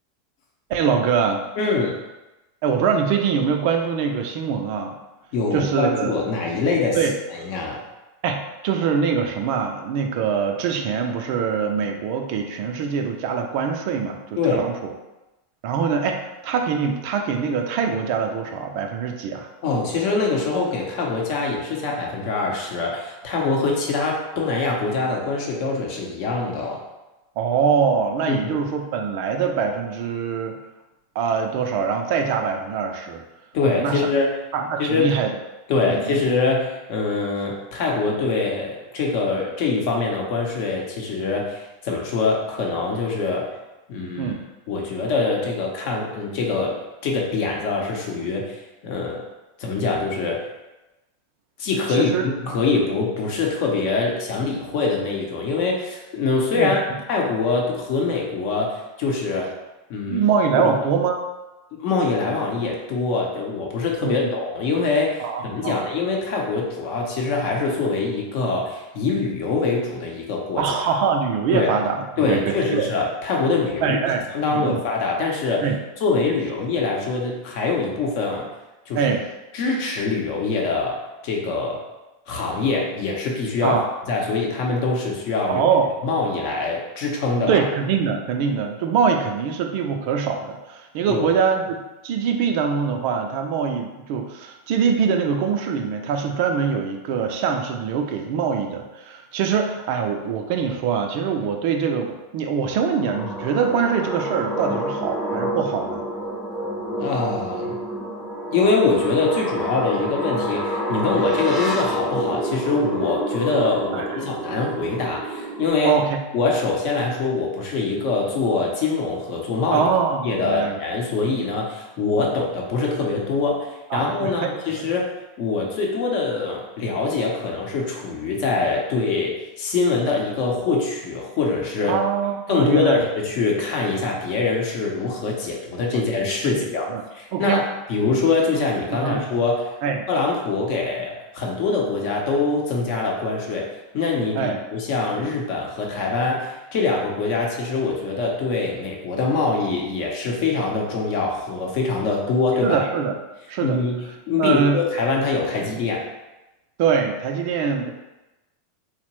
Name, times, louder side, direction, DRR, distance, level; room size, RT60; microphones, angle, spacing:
voice 1, 0.7-1.4 2.6-4.9 5.5-6.1 6.9-7.1 8.2-14.2 14.5-14.9 15.6-19.5 27.4-30.6 31.2-33.2 33.6-34.0 34.5-35.4 35.8-36.2 44.2-44.4 52.0-52.3 56.5-56.8 60.1-61.2 64.0-64.3 65.2-65.8 70.6-72.9 73.8-74.2 74.5-74.8 75.6-75.8 79.0-79.3 83.6-83.9 85.5-85.9 87.5-106.0 111.2-111.3 113.9-114.2 115.8-116.2 119.7-120.8 123.9-124.9 131.9-133.0 135.9-136.0 136.9-137.0 137.3-137.6 138.9-139.2 139.8-140.0 144.3-144.6 152.6-153.1 153.5-153.8 154.4-154.8 156.8-157.9, right 6 dB, 60° right, 5 dB, 0.4 m, -23 dB
voice 2, 1.6-2.0 5.3-7.0 7.3-7.8 14.4-14.7 19.6-26.8 28.3-28.6 33.5-34.4 34.8-35.2 35.7-43.5 43.9-44.4 44.7-49.2 49.6-50.5 51.6-56.8 57.1-59.5 59.9-60.2 60.6-60.7 61.7-70.7 71.5-71.7 72.2-74.0 74.3-75.7 76.0-78.5 78.9-79.1 79.5-81.8 82.3-83.8 84.1-85.7 86.0-87.6 91.1-91.3 107.0-107.8 108.5-116.0 116.3-119.9 120.2-125.1 125.4-132.0 132.5-139.8 140.1-152.8 153.6-156.0, left 4 dB, 60° left, -1 dB, 0.7 m, -24 dB
sound 1, 102.6-115.7, right 1 dB, 10° left, 0.6 m, -28 dB
2.8 x 2.1 x 3.0 m, 1.0 s
hypercardioid pair, 105°, 0 cm